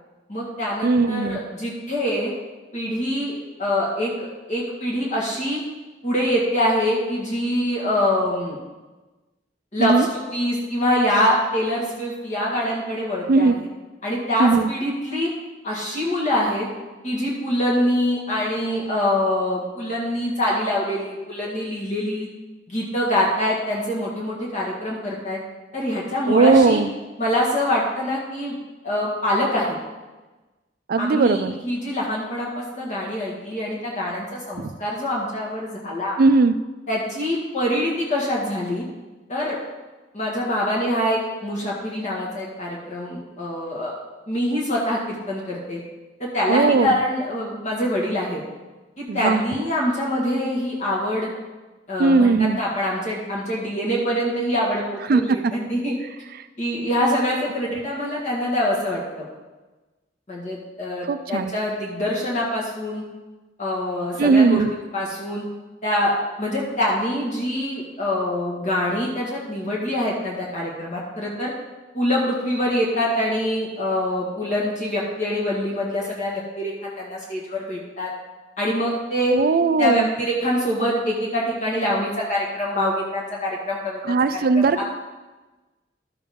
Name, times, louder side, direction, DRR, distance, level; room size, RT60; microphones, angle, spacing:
voice 1, 0.3-2.3 2.7-5.6 6.0-8.6 9.7-13.6 14.0-15.3 15.6-16.7 17.0-22.3 22.7-25.4 25.7-26.8 27.2-28.5 28.8-29.8 31.0-36.2 36.9-38.8 39.3-39.6 40.1-43.9 44.3-45.8 46.2-48.4 49.0-51.3 51.9-56.0 56.6-59.3 60.3-63.0 63.6-64.6 64.9-65.4 65.8-71.5 71.9-78.1 78.6-79.3 79.8-84.6, left 1 dB, 40° left, -4 dB, 1.8 m, -24 dB
voice 2, 0.8-1.4 9.8-10.1 13.3-13.5 14.4-14.7 26.3-26.9 30.9-31.5 34.6-34.7 36.2-36.5 46.5-47.0 49.1-49.4 52.0-52.6 55.1-55.2 56.4-56.5 61.1-61.5 64.2-64.7 79.3-80.1 84.0-84.8, right 4 dB, 55° right, 11 dB, 0.4 m, -18 dB
12.0 x 6.9 x 3.7 m, 1.2 s
head